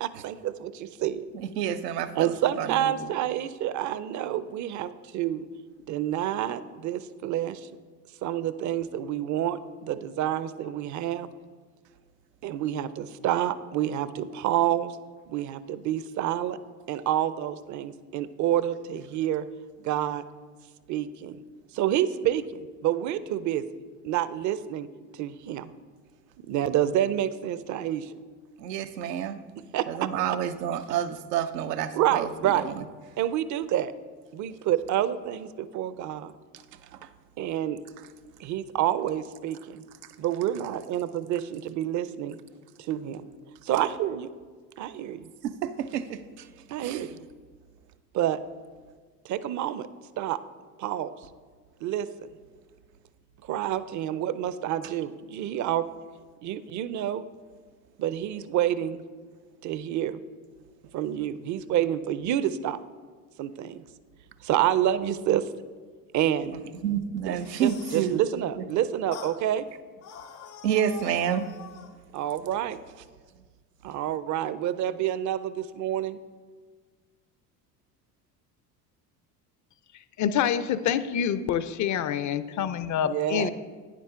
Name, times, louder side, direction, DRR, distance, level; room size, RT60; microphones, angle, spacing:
voice 1, 0.0-1.3 2.2-5.4 5.9-7.7 8.2-11.3 12.4-15.0 15.3-16.6 16.9-19.5 19.8-20.2 20.9-21.4 21.7-23.7 24.0-24.9 25.1-25.7 26.5-28.1 29.7-30.1 31.9-32.6 33.2-33.9 34.3-36.3 37.4-37.8 38.4-39.8 40.2-42.4 42.8-43.2 43.6-44.3 44.8-45.3 46.7-47.2 48.1-48.4 49.2-49.9 50.2-50.4 50.8-51.1 51.8-52.3 53.5-55.9 56.4-57.2 58.0-59.0 59.6-60.2 60.9-62.8 63.4-63.8 64.4-65.5 66.1-66.5 67.2-69.7 72.1-72.8 73.8-76.2 83.0-83.5, right 11 dB, 40° right, 15 dB, 0.5 m, -28 dB
voice 2, 1.3-3.1 28.6-29.4 29.9-32.8 45.4-46.5 46.8-47.1 66.8-68.2 68.6-68.7 70.6-71.5, right 9 dB, 85° right, 10 dB, 0.6 m, -29 dB
sound 1, 67.2-68.2 69.1-69.4 70.0-71.9, left 7 dB, 85° left, 0.9 m, -44 dB
voice 3, 80.2-83.5, left 9 dB, 40° left, 14 dB, 0.5 m, -26 dB
9.7 x 7.5 x 3.6 m, 1.5 s
hypercardioid pair, 65°, 47 cm